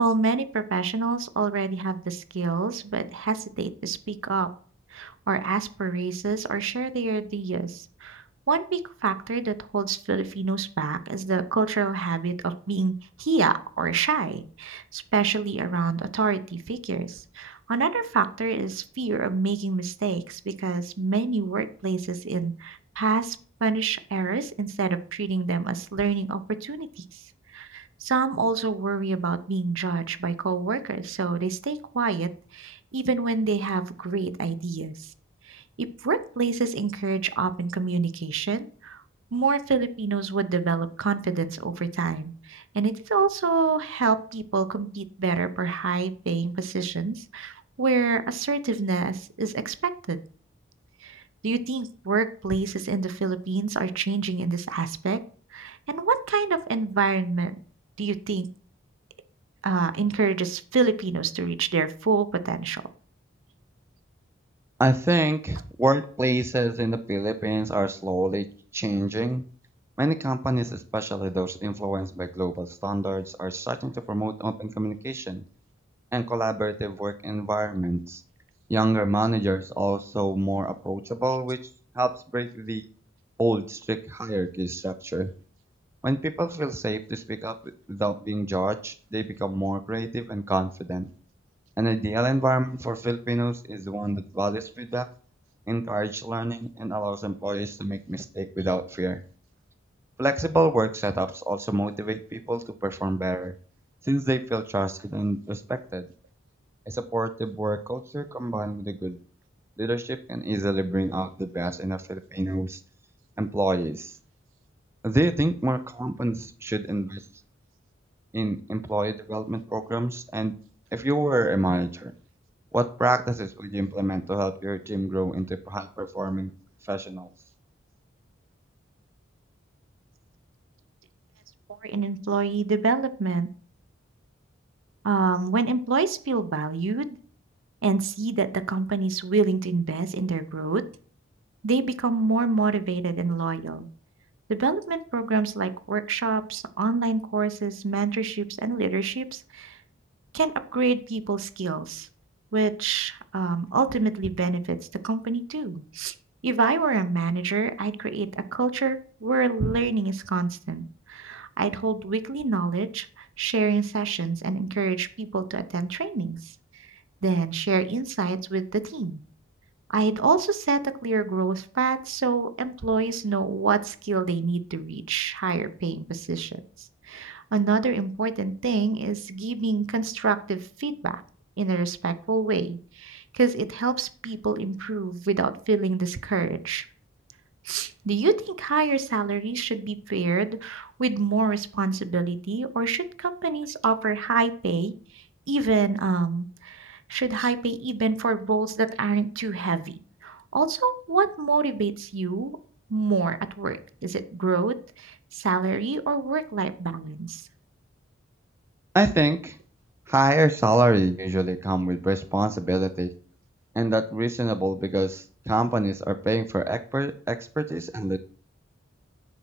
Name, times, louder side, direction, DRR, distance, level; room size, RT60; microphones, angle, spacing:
voice 1, 0.0-4.5 4.9-27.0 27.5-35.1 35.5-39.0 39.3-50.2 51.0-55.2 55.5-57.6 58.0-58.5 59.6-62.8 131.8-133.5 135.0-137.2 137.8-140.8 141.6-143.9 144.5-149.8 150.3-152.1 152.5-154.8 155.0-156.1 156.4-166.9 167.2-169.2 169.9-176.6 177.1-181.2 181.6-186.8 187.6-202.6 202.9-207.4, right 4 dB, 85° right, 13 dB, 0.7 m, -26 dB
voice 2, 64.8-68.5 68.7-69.4 70.0-75.4 76.1-78.2 78.7-81.6 81.9-82.8 83.4-85.3 86.0-87.5 87.9-91.1 91.8-95.1 95.7-99.2 100.2-103.5 104.0-106.1 106.9-109.2 109.8-112.8 113.4-114.1 115.0-117.2 118.3-120.5 120.9-122.1 122.7-126.5 126.9-127.3 208.9-209.6 210.1-213.1 213.7-218.2, right 1 dB, 15° right, 9 dB, 0.5 m, -26 dB
10.0 x 4.1 x 6.0 m, 0.44 s
head